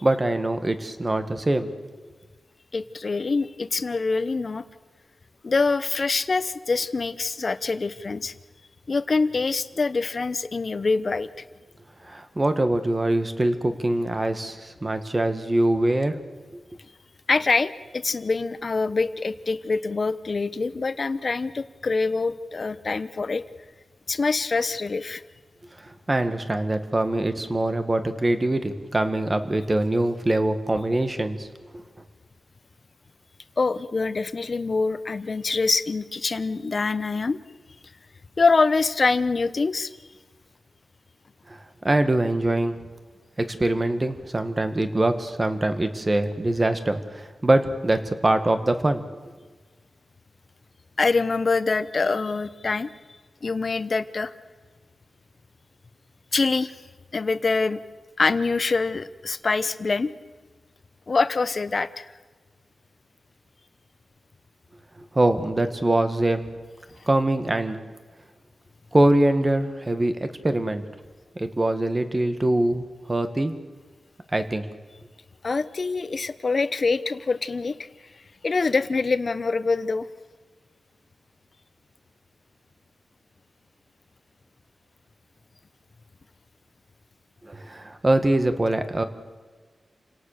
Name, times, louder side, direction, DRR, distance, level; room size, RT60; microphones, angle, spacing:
voice 1, 0.0-1.7 12.0-16.2 16.5-16.6 25.8-31.5 31.7-31.8 41.5-42.8 43.4-49.0 65.1-66.5 67.1-67.9 68.9-70.8 71.4-73.5 74.3-74.7 87.4-89.0, right 1 dB, 20° right, 9 dB, 1.8 m, -23 dB
voice 2, 2.7-4.6 5.4-8.3 8.9-11.4 17.3-23.4 24.1-25.2 33.6-37.4 38.4-39.9 51.0-54.3 56.3-56.8 57.1-57.8 58.2-60.1 61.1-62.1 75.4-77.9 78.4-80.1, left 4 dB, 45° left, 13 dB, 1.0 m, -25 dB
29.0 x 18.0 x 6.7 m, 1.4 s
wide cardioid pair, 125°, 0 cm